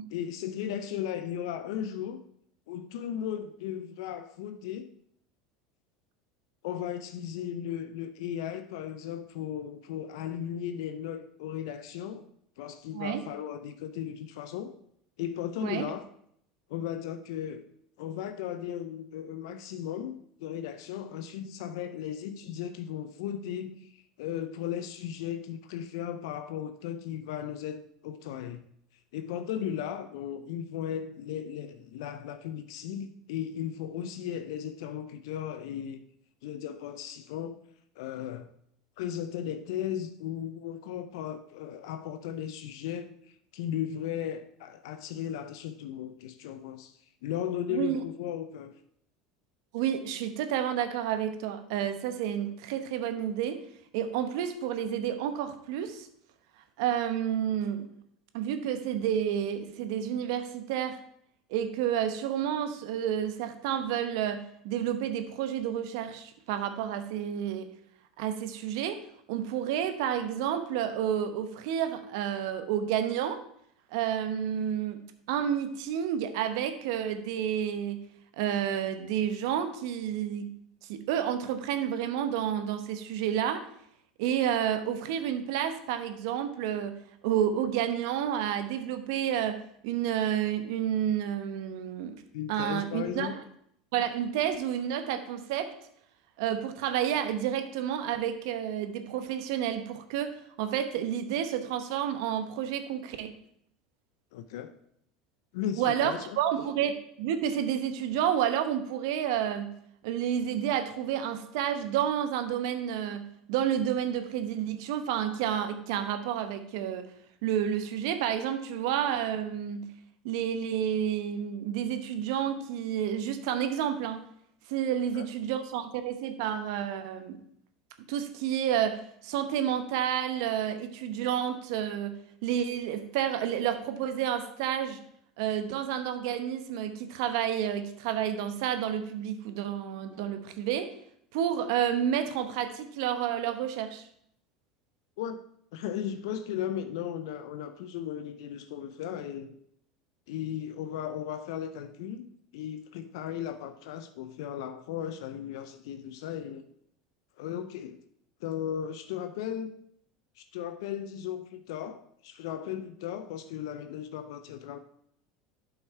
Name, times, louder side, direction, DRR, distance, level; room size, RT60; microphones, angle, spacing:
voice 1, 0.1-2.2 2.7-4.9 6.6-12.2 12.6-14.7 15.2-16.0 16.7-17.6 18.0-28.6 29.1-36.0 36.4-37.6 38.0-38.5 39.0-43.1 43.5-48.7 92.3-93.3 104.3-104.7 105.5-106.4 125.1-125.3 145.2-145.4 145.7-149.6 150.3-152.3 152.5-156.7 157.4-158.0 158.4-159.7 160.4-164.8, left 10 dB, 70° left, 10 dB, 0.5 m, -36 dB
voice 2, 47.7-48.0 49.7-53.6 53.9-56.1 56.8-57.9 58.3-61.0 61.5-67.7 68.2-69.0 69.3-73.4 73.9-78.0 78.4-80.5 80.8-83.7 84.2-87.0 87.2-92.2 92.5-93.4 93.9-95.7 96.4-103.3 105.8-109.7 110.0-117.1 117.4-119.9 120.2-124.2 124.7-127.4 128.1-132.2 132.4-135.0 135.4-140.9 141.3-144.1, right 9 dB, 70° right, 9 dB, 0.9 m, -30 dB
7.9 x 5.7 x 4.7 m, 0.70 s
hypercardioid pair, 85°, 3 cm